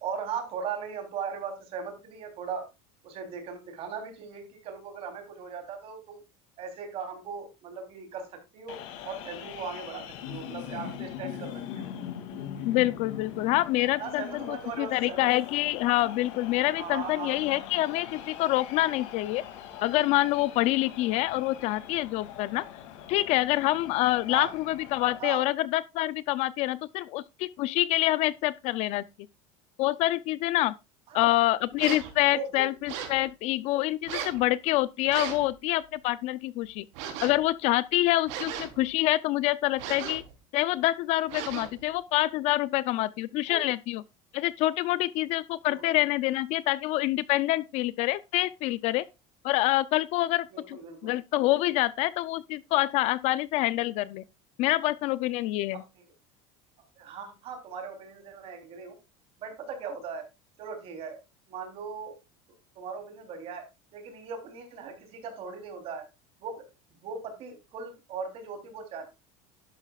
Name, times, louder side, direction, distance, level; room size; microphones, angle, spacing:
voice 1, 0.0-2.7 3.0-6.2 6.6-12.0 14.0-15.3 16.7-17.4 24.3-24.5 25.2-25.4 31.1-31.3 32.3-32.7 33.1-33.2 43.5-43.6 45.7-46.1 50.5-51.1 55.7-55.8 57.0-58.9 59.4-60.2 60.6-61.2 61.5-62.2 62.7-63.6 63.9-66.1 66.4-66.7 67.0-69.1, right 6 dB, 40° right, 3.3 m, -38 dB
sound 1, 8.7-25.2, left 9 dB, 75° left, 2.4 m, -42 dB
voice 2, 12.6-19.4 19.8-22.6 23.1-29.0 29.8-30.7 31.1-36.8 37.2-40.2 40.5-44.0 44.3-49.0 49.4-54.2 54.6-55.8, left 17 dB, 45° left, 0.5 m, -26 dB
sound 2, 31.8-32.2 32.9-33.2 34.1-34.4 35.1-35.5 36.9-37.4 38.3-38.9 39.8-40.3 41.3-41.8, right 8 dB, 75° right, 3.6 m, -36 dB
11.5 x 11.0 x 2.4 m
cardioid pair, 170°, 16 cm